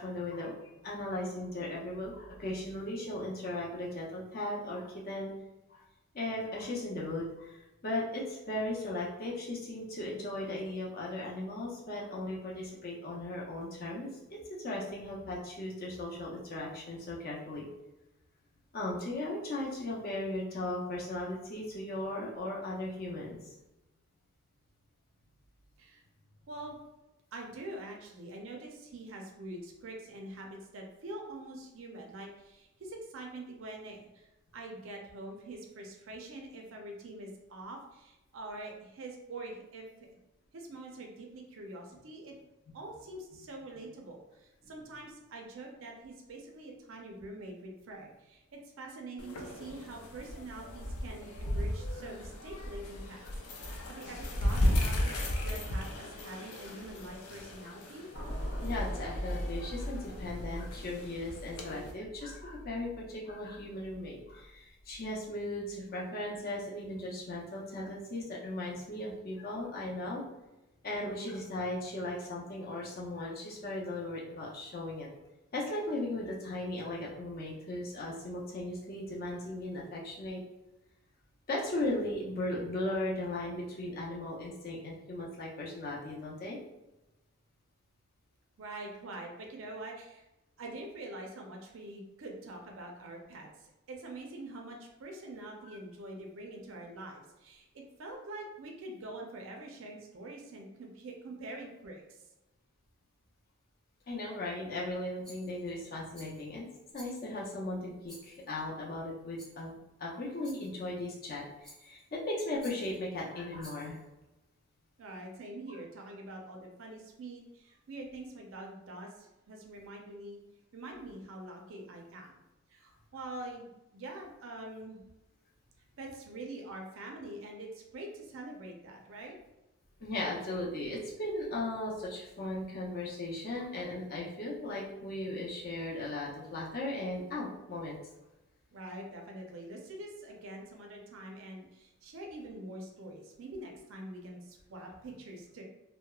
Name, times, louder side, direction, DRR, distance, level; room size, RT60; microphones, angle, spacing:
voice 1, 0.0-5.3 5.7-5.8 6.1-14.1 14.6-17.7 18.7-23.4 58.5-70.2 70.8-75.1 75.5-80.4 81.5-86.6 95.7-95.8 104.1-106.7 106.9-111.4 111.8-114.0 130.0-138.0, left 1 dB, 45° left, -4 dB, 0.6 m, -37 dB
voice 2, 26.5-26.8 27.3-39.9 40.5-42.3 42.7-55.1 55.4-58.1 88.6-90.2 90.6-102.2 115.0-120.4 120.7-122.4 122.7-125.0 126.0-129.4 138.7-145.6, right 2 dB, 60° right, 1 dB, 0.4 m, -45 dB
sound 1, 49.2-61.9, left 1 dB, 90° left, 0.4 m, -36 dB
ogun-widewhizz, 58.1-64.4 64.8-65.1, equal, 65° left, 0.9 m, -40 dB
Rattle, 105.2-105.7 106.1-106.5 106.9-107.5 108.0-108.6 109.4-109.7 110.4-110.8 111.6-112.1 112.6-113.0 113.6-114.0, equal, ahead, 0.6 m, -54 dB
2.8 x 2.1 x 2.3 m, 1.0 s
head